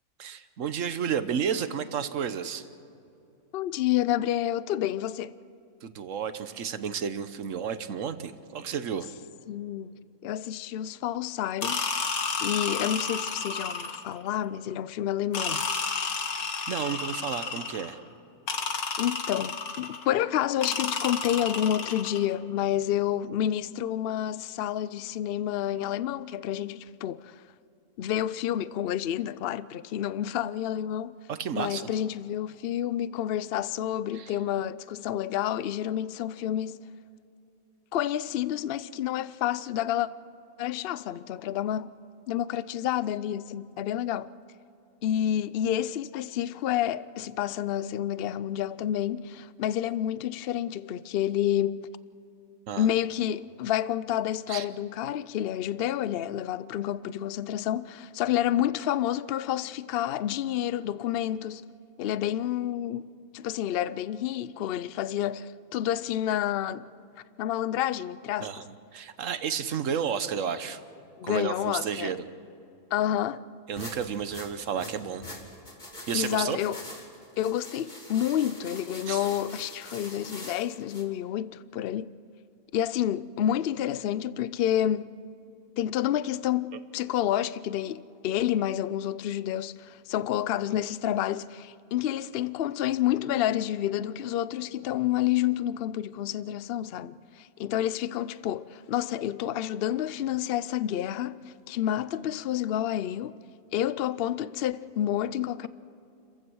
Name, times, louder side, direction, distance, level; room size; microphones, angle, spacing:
voice 1, 0.2-2.7 5.8-9.1 16.7-18.0 31.3-31.9 34.1-34.4 52.7-52.9 54.5-54.6 68.4-70.8 71.2-72.2 73.7-75.2 76.1-76.6 79.1-79.3, right 7 dB, 60° right, 1.3 m, -32 dB
voice 2, 3.5-5.3 9.5-9.9 10.2-11.9 12.4-15.7 19.0-27.3 28.0-31.1 31.5-36.8 37.9-40.1 40.6-41.9 42.3-44.3 45.0-51.9 52.8-61.6 62.0-66.8 67.4-68.6 71.2-72.1 72.9-73.4 76.1-76.8 77.4-82.1 82.7-85.2 85.8-103.4 103.7-105.7, left 11 dB, 65° left, 0.6 m, -29 dB
sound 1, 11.6-14.2 15.3-17.9 18.5-20.1 20.6-22.3, left 5 dB, 80° left, 1.9 m, -31 dB
sound 2, 73.8-81.0, left 1 dB, 30° left, 3.0 m, -44 dB
29.5 x 15.0 x 6.3 m
omnidirectional pair, 1.5 m